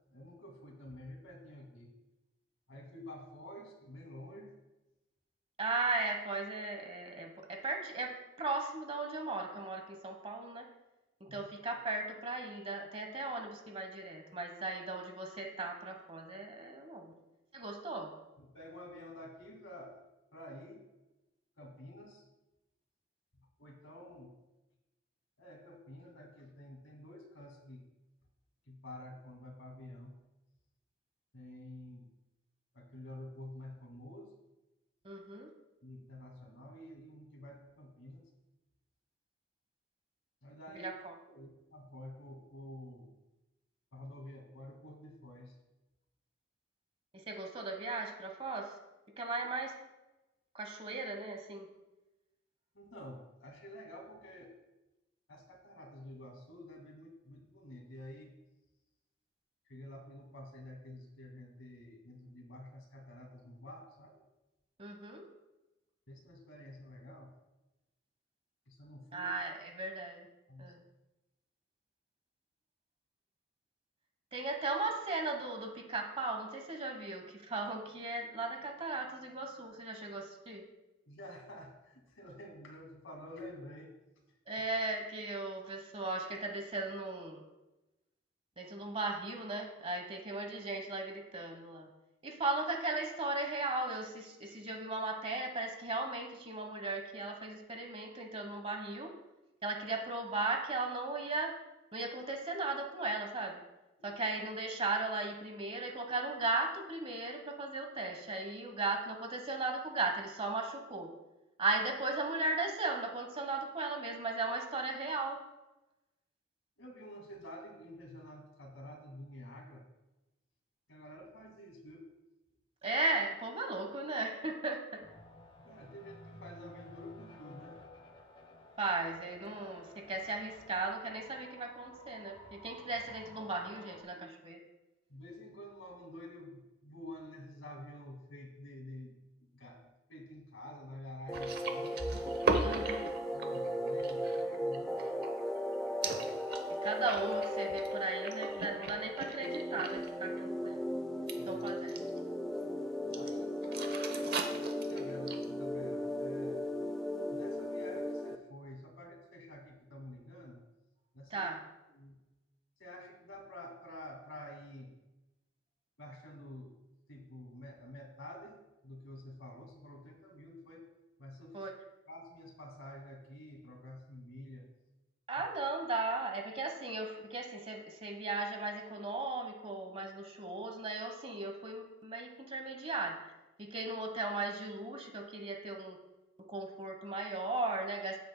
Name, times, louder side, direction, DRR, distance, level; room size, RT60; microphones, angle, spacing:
voice 1, 0.1-1.9 2.7-4.5 11.3-11.5 18.4-19.9 20.3-20.8 21.6-22.2 23.6-24.3 25.4-27.8 28.7-30.1 31.3-32.1 32.7-34.3 35.8-38.3 40.4-40.9 41.3-43.2 43.9-45.5 52.7-54.5 55.3-58.3 59.7-64.2 66.1-67.3 68.7-69.3 70.5-70.7 81.1-83.9 104.0-104.2 116.8-119.9 120.9-122.1 125.6-127.8 132.6-132.7 133.3-133.4 134.1-134.3 135.1-139.2 139.5-142.8 143.3-145.2 151.4-151.6 153.1-153.5 154.1-156.6 157.3-160.6 161.1-161.5 161.9-162.2 162.8-164.9 166.0-166.7 167.1-170.9 171.2-171.7 172.1-174.7, left 1 dB, 85° left, 2 dB, 2.1 m, -49 dB
voice 2, 5.6-10.7 11.2-17.1 17.5-18.1 35.0-35.5 40.7-41.1 47.1-48.7 49.2-49.7 50.5-51.7 64.8-65.2 69.1-70.3 70.6-70.8 74.3-80.6 84.5-87.4 88.6-91.9 92.2-99.1 99.6-101.5 101.9-103.6 104.0-111.1 111.6-115.4 122.8-125.1 128.8-134.6 142.6-143.1 146.8-150.8 151.5-151.9 161.3-161.6 171.5-171.7 175.3-183.3 183.6-186.0 186.5-188.2, right 2 dB, 30° right, 4 dB, 1.1 m, -37 dB
sound 1, 125.0-134.0, left 1 dB, 25° left, 0.9 m, -54 dB
sound 2, 141.3-158.4, equal, ahead, 0.4 m, -37 dB
sound 3, 141.3-145.7 146.0-150.1 150.4-150.7 151.3-152.2 153.1-153.3 153.6-155.5, right 3 dB, 50° right, 0.9 m, -38 dB
15.5 x 8.1 x 2.2 m, 1.0 s
head